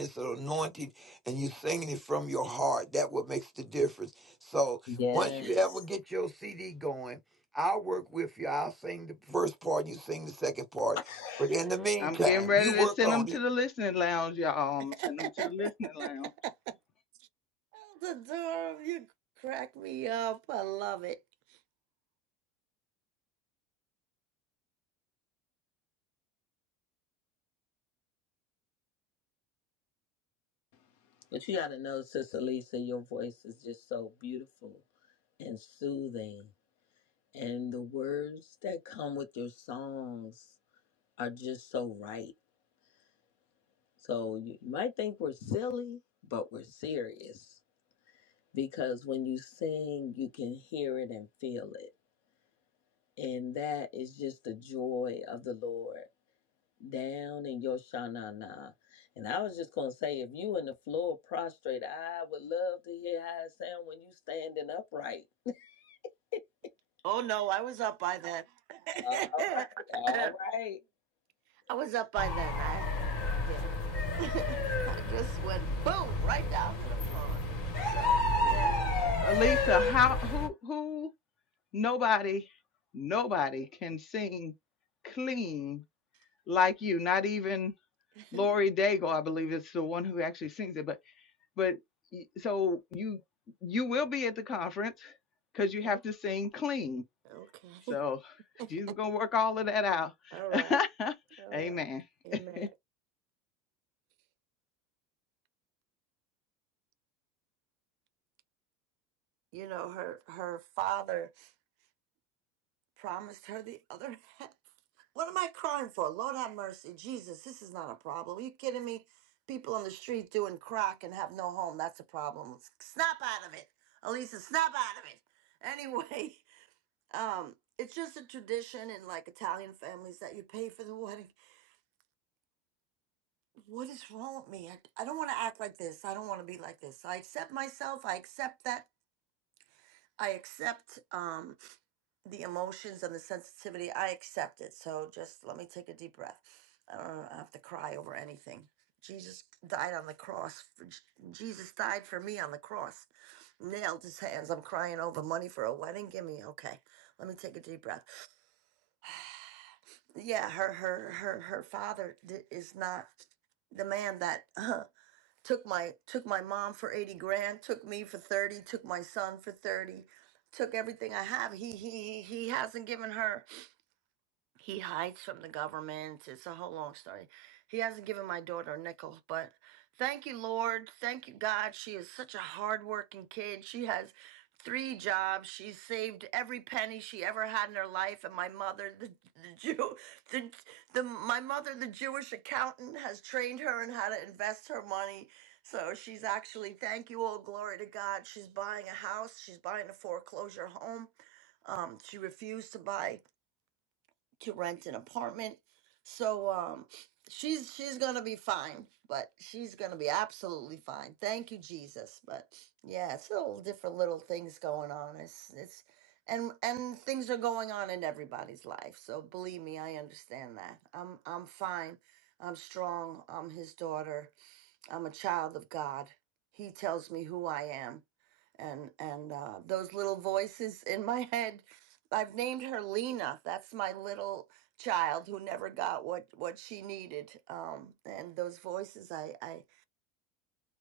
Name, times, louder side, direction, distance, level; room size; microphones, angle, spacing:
voice 1, 0.0-4.1 4.4-4.8 5.1-7.2 7.5-11.0 11.4-13.4, right 2 dB, 5° right, 0.5 m, -32 dB
voice 2, 4.9-5.5 11.1-11.5 31.3-34.8 35.4-36.5 37.3-40.5 41.2-42.3 44.0-46.0 46.3-47.6 48.5-51.9 53.2-56.0 56.8-66.0 66.3-66.4 69.0-69.7 69.9-70.8 78.4-78.9, left 7 dB, 85° left, 0.6 m, -36 dB
voice 3, 12.0-15.7 16.0-16.2 79.2-81.1 81.7-82.5 82.9-84.5 85.0-85.8 86.5-87.7 88.3-91.0 91.6-91.8 92.1-93.2 93.6-95.1 95.5-97.0 97.9-98.2 98.7-102.0 102.3-102.7, left 5 dB, 35° left, 0.6 m, -31 dB
voice 4, 15.0-15.5 16.0-16.1 16.4-16.5 17.7-19.1 19.4-21.2 67.0-68.4 68.7-69.7 70.1-70.3 71.7-72.9 73.4-73.8 74.2-77.4 77.8-78.8 88.2-88.5 95.8-96.0 97.3-98.0 100.3-100.8 101.4-101.8 102.2-102.7 109.5-111.5 113.0-114.5 115.2-119.0 119.5-123.6 124.0-125.2 125.6-126.7 127.1-131.6 133.7-138.8 139.9-141.8 142.3-146.6 146.9-148.7 149.0-158.3 159.0-163.1 163.7-164.9 165.4-170.3 170.5-173.7 174.6-203.2 204.4-205.6 206.1-215.8 216.3-222.0 222.4-226.1 226.6-228.0 228.6-231.8 232.1-234.5 234.8-239.6, right 13 dB, 65° right, 0.4 m, -37 dB
sound 1, 72.2-80.5, left 2 dB, 65° left, 1.3 m, -30 dB
3.0 x 2.1 x 3.3 m
cardioid pair, 155°, 0 cm